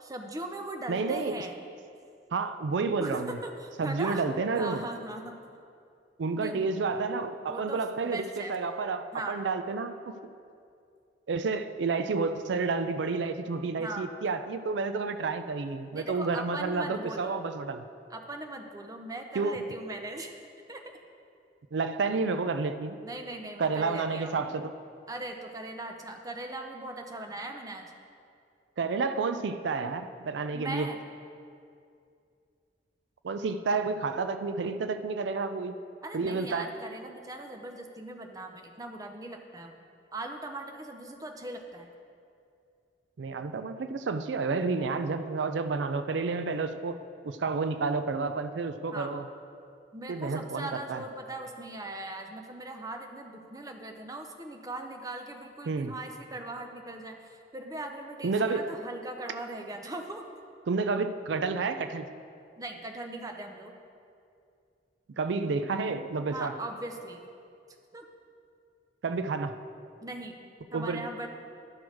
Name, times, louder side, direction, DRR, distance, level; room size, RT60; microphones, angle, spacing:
voice 1, 0.0-1.6 3.0-4.2 4.6-5.3 6.3-6.6 7.4-8.6 9.1-9.4 13.8-14.1 15.9-17.4 18.1-20.8 23.0-24.3 25.1-27.9 30.5-31.0 36.0-39.8 40.1-41.9 48.9-49.2 49.9-60.3 62.6-63.8 66.3-67.2 67.9-68.0 70.0-70.4 70.7-71.3, right 2 dB, 20° right, 4 dB, 0.6 m, -40 dB
voice 2, 0.9-1.5 2.3-3.4 3.8-4.8 6.2-10.1 11.3-17.9 19.3-19.7 21.7-23.0 23.6-24.7 28.8-30.9 33.2-35.8 36.1-36.7 43.2-47.0 47.2-49.3 50.1-51.0 55.7-55.9 58.2-58.7 60.7-62.1 65.2-66.6 69.0-69.5 70.7-71.0, right 4 dB, 85° right, 10 dB, 0.4 m, -30 dB
12.0 x 6.1 x 4.8 m, 2.4 s
head